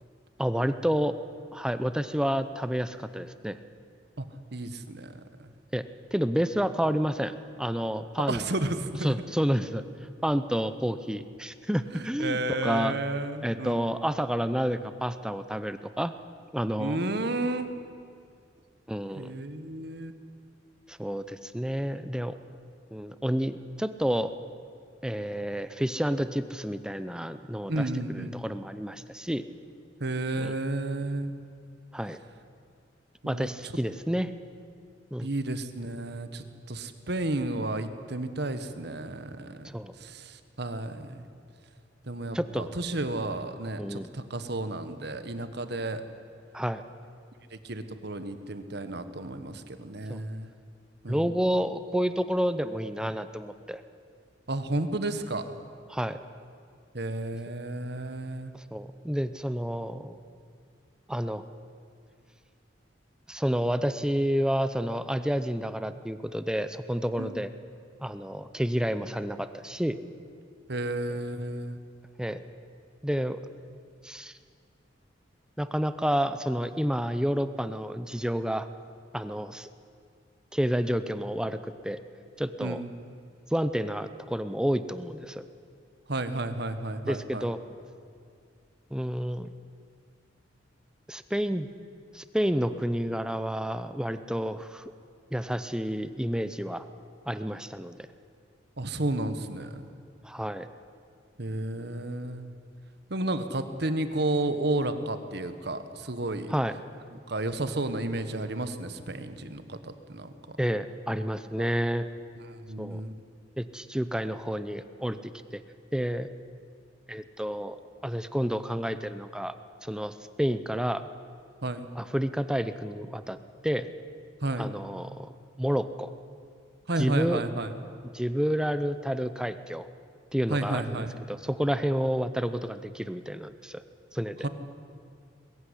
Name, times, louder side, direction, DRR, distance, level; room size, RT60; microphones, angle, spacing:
voice 1, 0.4-1.2 1.5-3.6 5.7-8.4 9.0-9.8 10.2-13.0 13.4-16.1 16.5-17.1 18.9-19.3 20.9-22.3 22.9-24.3 25.0-29.4 30.4-30.6 31.9-32.2 33.3-34.3 35.1-35.3 39.6-39.9 42.3-42.8 43.8-44.1 46.5-46.8 50.1-50.2 51.1-53.8 55.9-56.2 58.5-60.2 61.1-61.4 63.3-67.5 68.0-70.0 72.2-72.4 73.0-73.4 74.0-74.3 75.6-78.7 79.1-79.7 80.5-82.0 82.4-82.8 83.5-85.4 87.1-87.6 88.9-89.5 91.1-91.7 92.1-94.9 95.3-96.8 97.3-98.0 100.2-100.7 103.2-103.3 106.5-106.8 110.6-112.1 112.8-113.0 113.6-115.6 115.9-116.3 117.1-117.8 118.0-119.5 119.8-121.0 122.0-123.4 123.6-123.9 124.6-125.3 125.6-126.1 127.0-127.4 128.1-129.9 130.3-133.8 134.1-134.5, equal, 5° right, 12 dB, 0.6 m, -30 dB
voice 2, 4.5-5.1 5.4-5.5 8.3-9.1 11.9-13.8 16.8-17.7 19.1-20.1 27.7-28.3 30.0-31.3 33.2-33.5 35.2-39.7 40.0-41.2 42.0-46.0 47.5-50.5 51.0-51.3 54.5-55.4 56.9-58.5 67.2-67.4 70.7-71.8 82.6-82.9 86.1-87.5 98.8-99.9 101.4-102.5 103.1-106.6 107.3-110.3 111.6-111.7 112.4-113.1 121.6-121.9 124.4-124.7 126.9-127.7 130.5-131.2 134.4-134.5, right 2 dB, 60° right, 10 dB, 1.4 m, -32 dB
21.5 x 15.0 x 9.9 m, 2.3 s
head